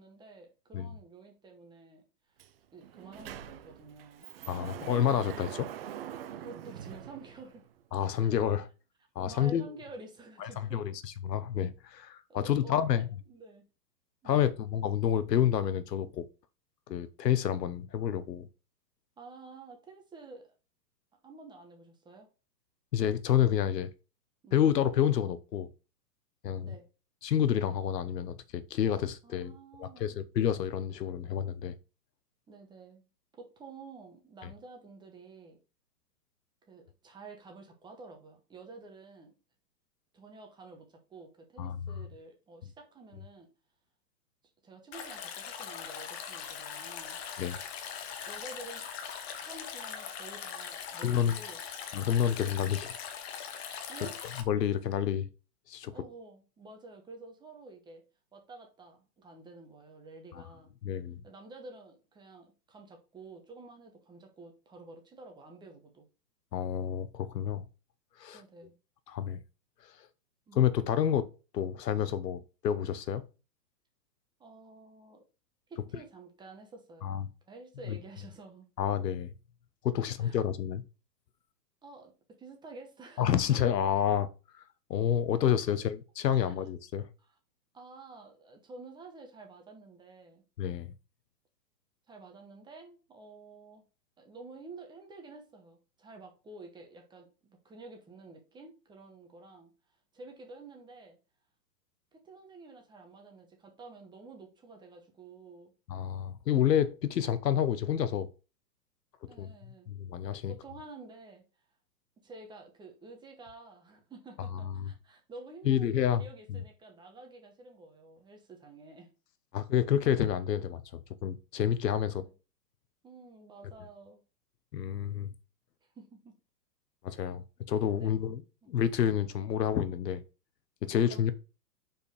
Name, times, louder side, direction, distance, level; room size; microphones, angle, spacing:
voice 1, 0.0-2.4 2.7-4.3 6.4-7.7 8.2-8.3 9.2-11.0 12.3-13.6 14.2-14.5 19.2-20.5 21.2-22.3 24.4-24.6 26.6-26.9 29.2-30.2 32.5-33.0 33.4-35.6 36.7-39.3 40.1-43.5 44.6-47.2 48.3-48.9 49.4-51.6 53.9-54.4 55.9-58.0 58.3-60.7 61.2-66.1 68.3-68.7 70.5-70.6 74.4-75.2 75.7-78.7 80.0-80.4 81.8-83.6 86.3-86.7 87.2-87.3 87.7-90.4 92.1-93.8 94.2-99.7 100.1-101.2 102.1-105.7 109.3-109.9 110.5-111.4 112.2-119.1 122.0-122.3 123.0-124.2 125.8-126.4 127.1-127.2 128.0-128.1 128.6-128.7 130.9-131.3, right 3 dB, 10° right, 1.0 m, -50 dB
Sliding door, 2.4-2.5 2.8-7.8, right 10 dB, 40° right, 0.6 m, -44 dB
voice 2, 4.5-5.7 7.9-8.7 9.1-9.6 10.4-13.1 14.2-16.3 16.9-18.5 22.9-23.9 24.5-25.7 26.4-26.7 27.2-29.5 29.8-31.7 41.6-41.8 47.4-47.6 51.0-51.4 51.9-52.9 54.5-55.3 55.7-55.9 60.8-61.2 66.5-67.6 68.2-68.4 69.1-69.4 70.5-71.3 71.5-73.2 77.0-77.2 77.9-78.0 78.8-79.3 79.8-80.8 83.2-84.3 84.6-84.7 84.9-87.1 90.6-90.9 105.9-108.3 109.4-109.5 109.9-110.5 115.6-116.2 116.5-116.6 119.5-122.2 124.7-125.3 127.0-128.4 128.7-130.2 130.8-131.3, left 9 dB, 75° left, 1.0 m, -29 dB
Stream, 44.9-54.4, left 8 dB, 40° left, 1.2 m, -41 dB
5.3 x 4.5 x 5.1 m
hypercardioid pair, 145°, 49 cm